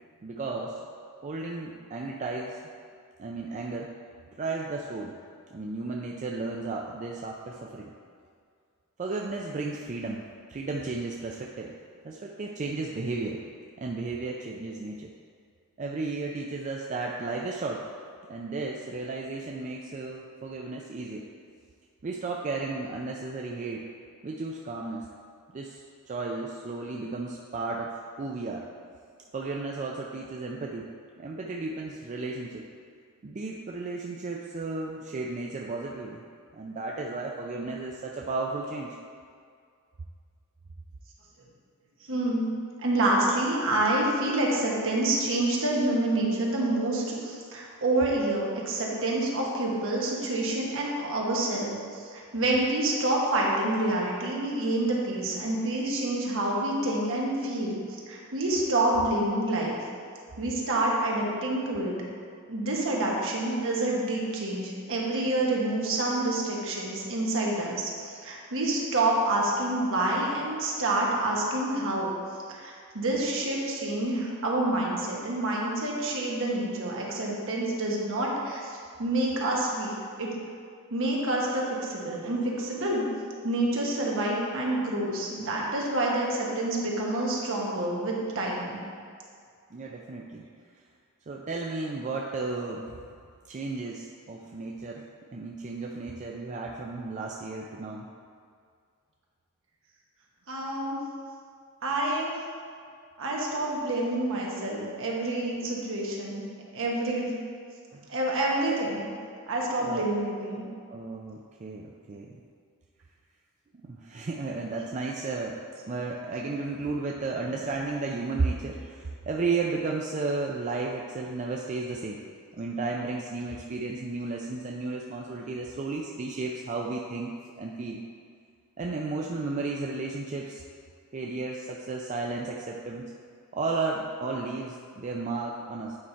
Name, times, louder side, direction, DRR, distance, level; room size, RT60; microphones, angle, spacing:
voice 1, 0.2-0.8 1.2-2.6 3.2-4.0 4.4-5.2 5.5-7.9 9.0-10.2 10.5-11.7 12.0-13.4 13.8-15.1 15.8-17.9 18.3-21.3 22.0-23.9 24.2-25.0 25.5-25.8 26.1-28.6 29.3-30.9 31.2-32.7 33.2-36.2 36.5-39.0 89.7-90.4 91.3-92.9 93.5-95.1 95.3-98.1 107.9-108.1 109.8-110.1 110.9-112.4 113.8-122.2 122.5-128.0 128.8-130.6 131.1-133.1 133.5-136.0, right 3 dB, 35° right, -1 dB, 0.4 m, -33 dB
voice 2, 42.0-42.5 42.8-57.8 58.1-59.8 60.4-61.9 62.5-72.1 72.5-80.4 80.9-83.0 83.4-88.8 100.5-101.0 101.8-102.4 103.2-106.4 106.7-107.4 108.1-109.1 109.5-110.6, right 1 dB, 60° right, -3 dB, 1.3 m, -28 dB
8.6 x 4.3 x 4.5 m, 2.2 s
head